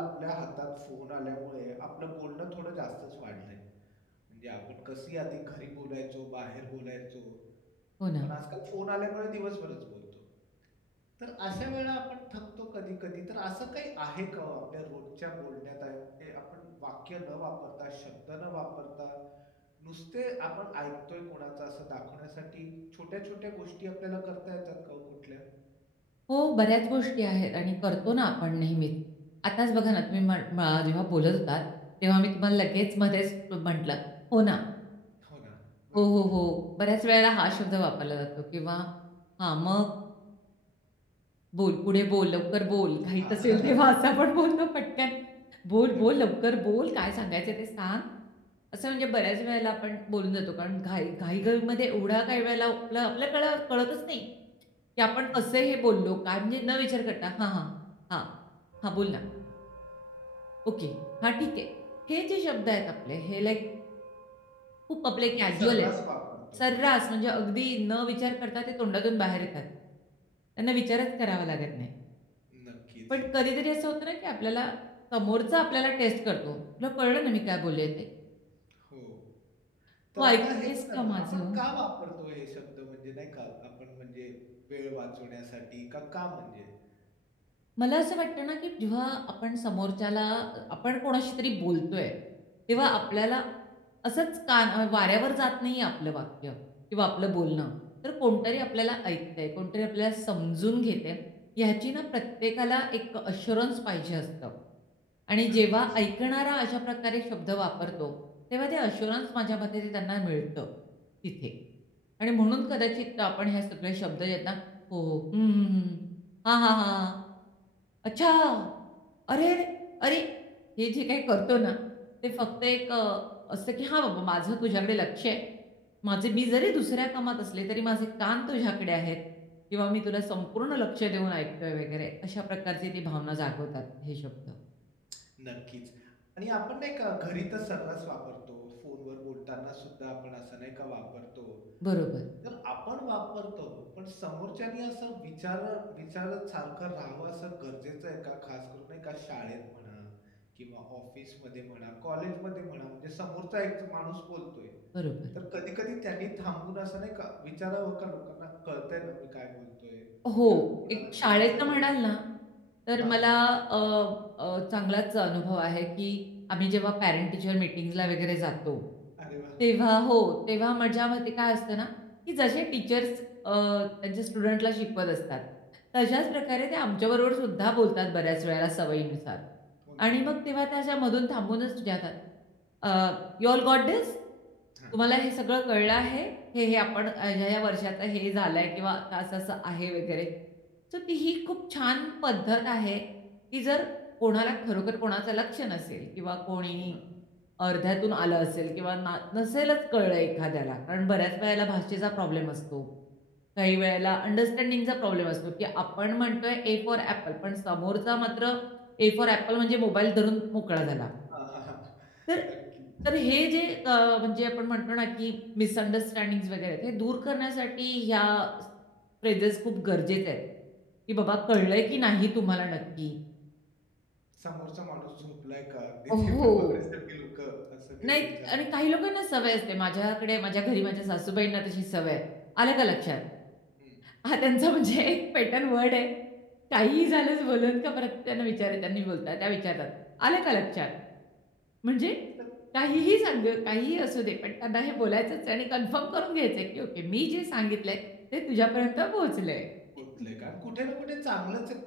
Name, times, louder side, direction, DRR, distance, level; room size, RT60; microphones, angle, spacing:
voice 1, 0.0-3.6 4.3-7.3 8.2-10.0 11.2-19.1 19.8-25.4 35.2-35.6 35.9-36.0 43.2-43.7 45.9-46.0 55.3-55.5 65.4-66.8 72.5-73.0 78.9-79.2 80.1-84.3 84.6-86.7 92.7-92.9 98.3-98.4 105.5-105.6 122.3-122.5 135.4-136.1 136.4-141.6 142.4-150.1 150.6-154.7 155.3-160.1 160.3-160.6 160.9-161.7 163.0-163.2 169.2-169.6 179.9-180.1 184.8-185.0 185.8-186.0 196.7-197.0 211.3-212.5 213.0-213.1 221.6-221.7 224.4-228.8 233.8-234.0 242.9-243.0 249.9-251.7, equal, 50° right, 1 dB, 1.2 m, -39 dB
voice 2, 8.0-8.3 26.3-28.9 29.4-31.6 32.0-34.0 34.3-34.6 35.9-38.9 39.4-39.9 41.5-45.1 45.6-48.0 48.8-54.3 55.0-57.7 58.1-58.3 58.8-59.2 60.7-60.9 61.2-61.6 62.1-63.6 65.0-65.9 66.6-69.6 70.6-71.9 73.1-74.7 75.1-77.9 80.2-80.4 80.7-81.6 87.8-92.1 92.7-93.4 94.0-96.6 96.9-97.7 98.0-101.2 101.6-104.5 105.3-108.1 108.5-110.7 111.2-111.5 112.2-114.6 114.9-116.0 116.4-117.2 118.2-118.7 119.3-119.7 120.0-120.2 120.8-121.8 122.2-123.2 123.5-125.4 126.0-129.2 129.7-134.2 134.5-134.6 141.8-142.2 154.9-155.3 160.2-160.6 160.9-162.2 162.9-166.2 166.5-168.8 169.6-171.9 172.3-173.1 173.4-175.4 175.9-179.4 180.0-182.1 182.8-184.1 184.9-190.3 190.9-193.0 193.5-193.9 194.2-197.0 197.6-202.9 203.6-208.6 209.0-211.1 212.3-212.4 213.0-218.5 219.2-220.4 221.1-223.2 226.1-226.8 228.0-232.2 232.6-233.2 234.2-236.1 236.7-239.9 240.2-240.9 241.8-242.2 242.7-248.0 248.3-249.6, left 1 dB, 25° left, 5 dB, 0.4 m, -28 dB
sound 1, 58.7-66.0, right 1 dB, 85° right, 0.5 m, -45 dB
6.8 x 2.8 x 5.6 m, 1.2 s
head